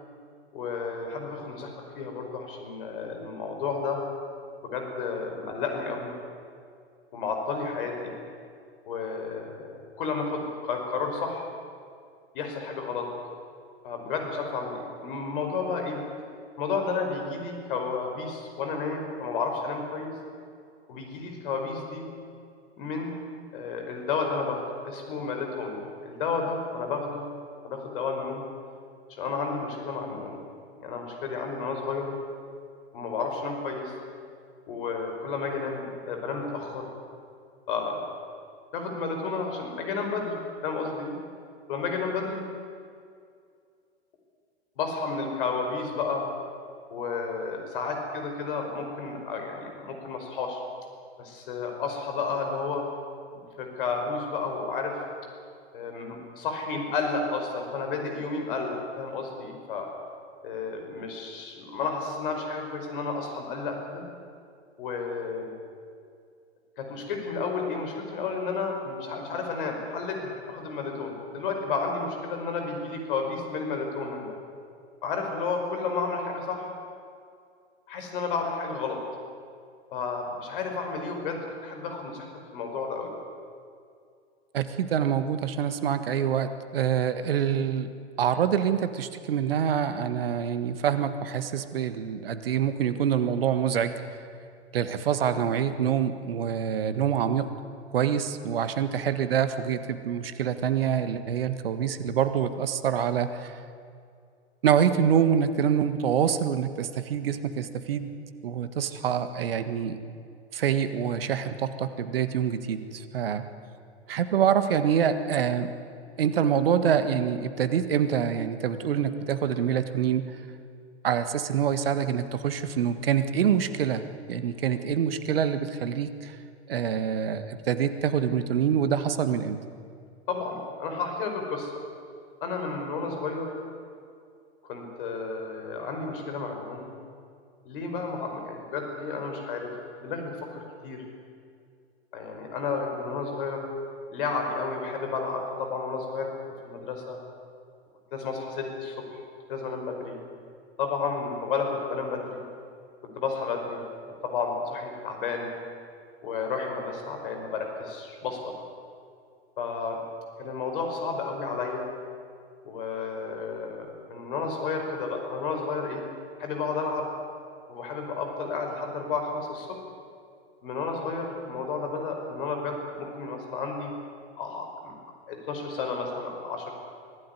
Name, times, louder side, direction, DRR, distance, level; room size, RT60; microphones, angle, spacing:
voice 1, 0.5-4.0 4.6-6.1 7.1-8.1 8.9-11.4 12.3-13.1 13.8-16.0 16.6-20.1 20.9-22.1 22.8-23.2 23.5-27.3 27.6-28.4 29.1-30.4 30.8-32.2 32.9-33.9 34.7-36.9 37.7-38.0 38.7-41.2 41.7-42.4 44.8-46.3 46.9-50.6 51.2-52.9 53.3-55.0 55.7-59.9 60.4-64.1 64.8-65.5 66.8-74.4 75.0-76.7 77.9-79.0 79.9-82.3 82.5-83.1 130.3-131.8 132.4-133.5 134.6-136.9 137.7-139.7 140.0-141.0 142.1-143.7 144.1-146.4 146.6-147.2 148.1-149.2 149.5-150.2 150.8-152.4 153.2-153.9 154.2-155.5 156.2-158.5 159.6-160.0 160.4-161.9 162.6-166.1 166.4-167.1 167.7-169.8 170.6-174.0 174.4-175.0 175.3-176.7, left 4 dB, 50° left, 3 dB, 5.3 m, -32 dB
voice 2, 84.5-87.9 88.2-94.0 94.7-97.5 97.9-103.5 104.6-108.1 108.4-110.0 110.5-113.4 114.1-115.7 116.2-120.2 121.0-126.3 126.7-129.6, right 8 dB, 60° right, 11 dB, 1.7 m, -26 dB
24.5 x 16.0 x 9.7 m, 2.3 s
figure-of-eight pair, 100°, 33 cm